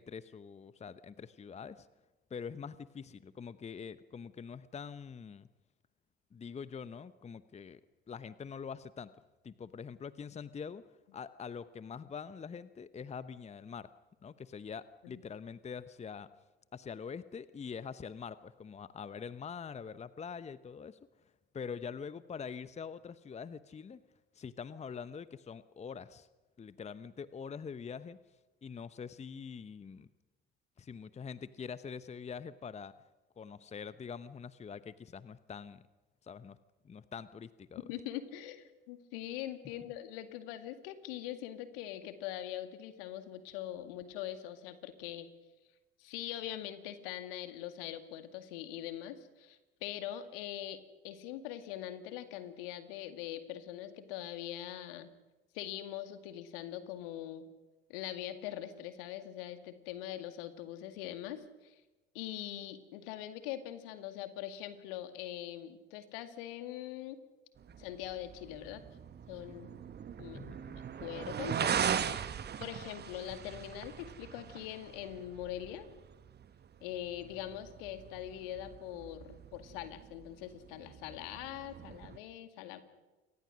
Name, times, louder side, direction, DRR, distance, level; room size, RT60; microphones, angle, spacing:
voice 1, 0.0-1.9 2.3-5.5 6.3-7.8 8.1-9.1 9.4-10.8 11.1-13.9 14.2-16.3 16.7-21.0 21.5-24.0 24.3-26.3 26.6-28.2 28.6-30.1 30.8-32.9 33.4-35.8 36.2-36.6 36.8-37.8 70.3-70.8, left 6 dB, 20° left, 15 dB, 0.9 m, -44 dB
voice 2, 37.9-45.3 46.0-55.1 55.5-57.4 57.9-61.8 62.1-67.2 67.8-68.8 69.3-69.7 70.2-70.4 71.0-72.1 72.3-75.9 76.8-82.8, left 12 dB, 65° left, 9 dB, 2.2 m, -42 dB
sound 1, 67.6-82.2, right 8 dB, 35° right, 1.4 m, -40 dB
28.5 x 23.5 x 6.3 m, 1.2 s
figure-of-eight pair, 60°, 30 cm